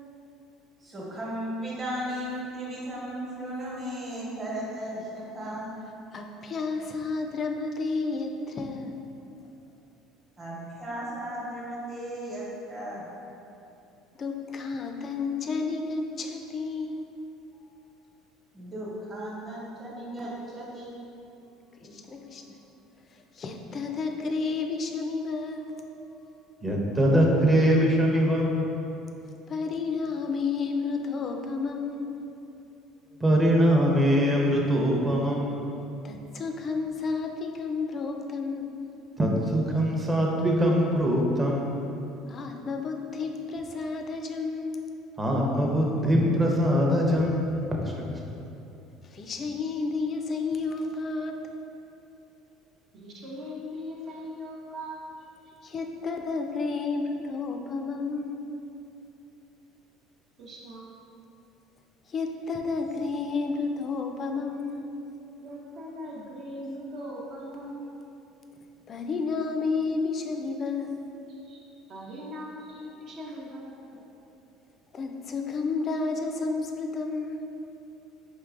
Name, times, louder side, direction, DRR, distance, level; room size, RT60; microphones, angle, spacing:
voice 1, 0.8-5.7 10.4-13.0 18.5-20.9 21.8-21.9, right 1 dB, 35° right, -5 dB, 1.1 m, -35 dB
voice 2, 6.1-8.9 14.2-17.1 21.9-22.6 23.1-25.7 29.5-32.2 36.0-38.7 42.3-44.8 49.0-51.4 55.6-58.5 62.1-64.9 68.9-71.0 74.9-77.4, left 4 dB, 40° left, 4 dB, 0.4 m, -31 dB
voice 3, 26.6-28.6 33.2-35.8 39.2-41.8 45.2-47.8, equal, 20° right, -1 dB, 0.7 m, -23 dB
voice 4, 52.9-55.1 55.4-55.5 60.4-60.9 65.4-68.3 71.3-74.0, equal, 55° right, -3 dB, 0.7 m, -40 dB
4.5 x 3.2 x 2.4 m, 2.8 s
supercardioid pair, 90°, 0 cm